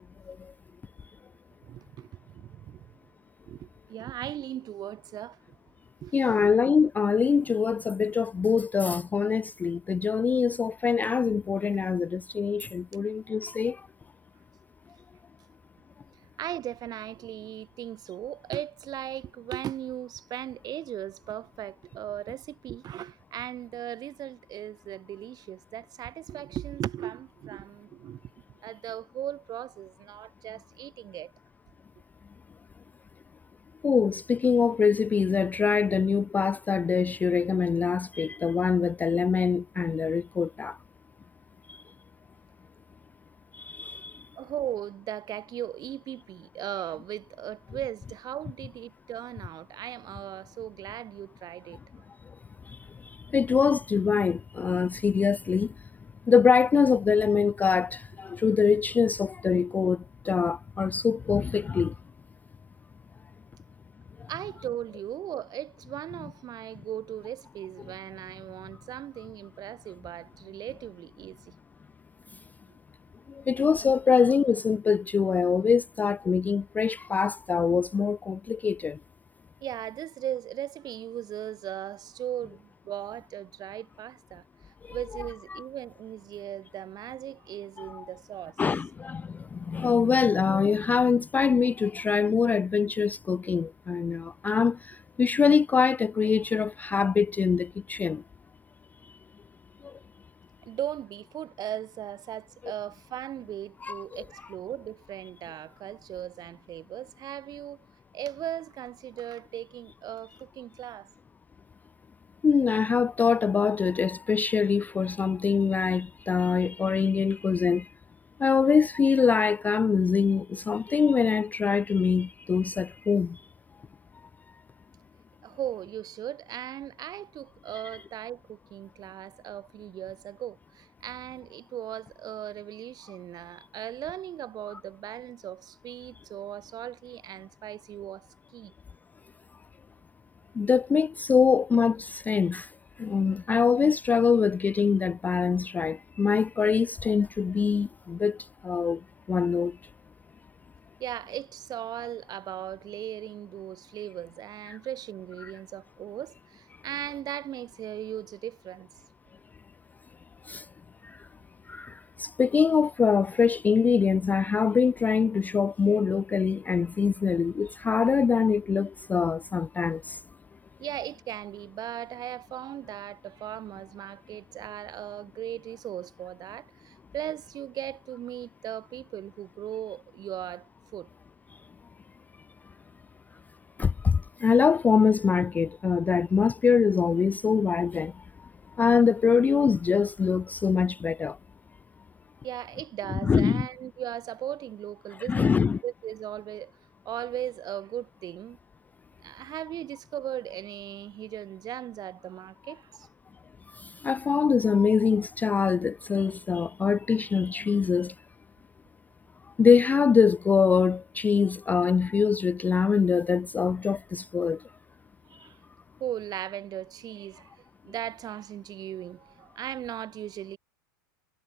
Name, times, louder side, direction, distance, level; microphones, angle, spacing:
voice 1, 1.6-2.9 3.5-5.6 6.0-6.3 16.4-28.3 28.6-31.3 44.4-51.8 64.3-71.5 79.6-84.4 84.9-88.5 100.6-107.8 108.1-111.1 125.4-138.7 151.0-158.9 170.8-181.1 192.4-196.7 197.0-198.6 199.2-203.1 215.3-215.6 216.0-217.5 217.8-220.6, right 11 dB, 35° right, 3.4 m, -38 dB
voice 2, 6.1-13.8 33.8-40.8 41.7-41.8 43.5-44.2 53.3-55.7 56.3-61.9 73.5-79.0 85.5-85.6 87.8-88.1 88.6-98.2 103.8-104.0 112.4-117.9 118.4-123.4 134.7-134.8 140.6-142.7 143.0-148.4 148.6-149.0 149.3-149.7 154.7-154.8 155.4-155.5 160.5-160.6 161.7-170.2 183.8-188.1 188.8-191.4 193.1-193.7 195.3-195.8 203.8-208.1 209.6-214.6, left 6 dB, 15° left, 0.3 m, -24 dB
hypercardioid pair, 100°, 11 cm